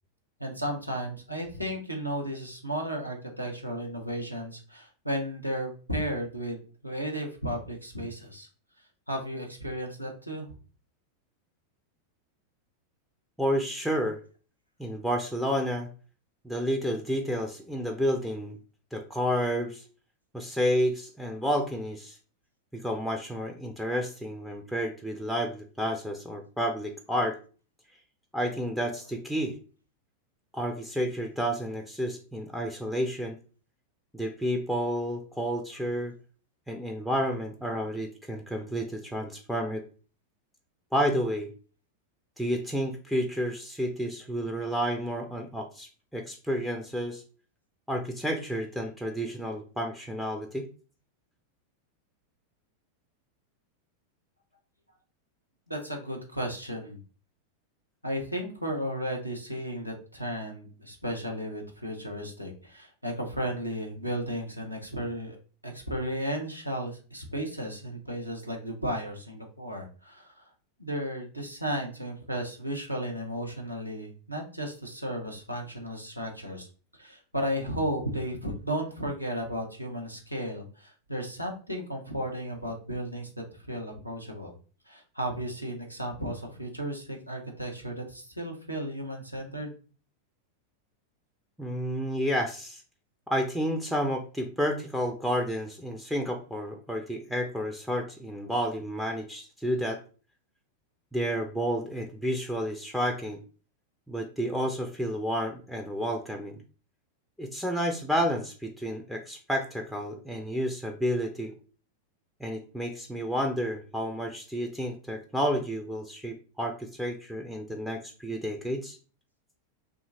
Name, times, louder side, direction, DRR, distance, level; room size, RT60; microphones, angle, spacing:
voice 1, 0.4-8.5 9.1-10.5 55.7-57.0 58.0-65.4 65.6-70.5 70.8-76.7 77.0-84.5 84.9-89.7, equal, 90° right, 0 dB, 0.7 m, -34 dB
voice 2, 13.4-14.2 14.8-15.9 16.4-18.6 18.9-19.8 20.3-22.2 22.7-27.4 28.3-29.6 30.5-33.4 34.1-36.1 36.7-39.9 40.9-41.5 42.4-47.2 47.9-50.7 91.6-92.8 93.3-100.0 101.1-103.4 104.1-106.6 107.4-111.6 112.4-119.0, equal, ahead, 2 dB, 0.4 m, -30 dB
2.7 x 2.4 x 2.8 m, 0.37 s
figure-of-eight pair, 90°, 0 cm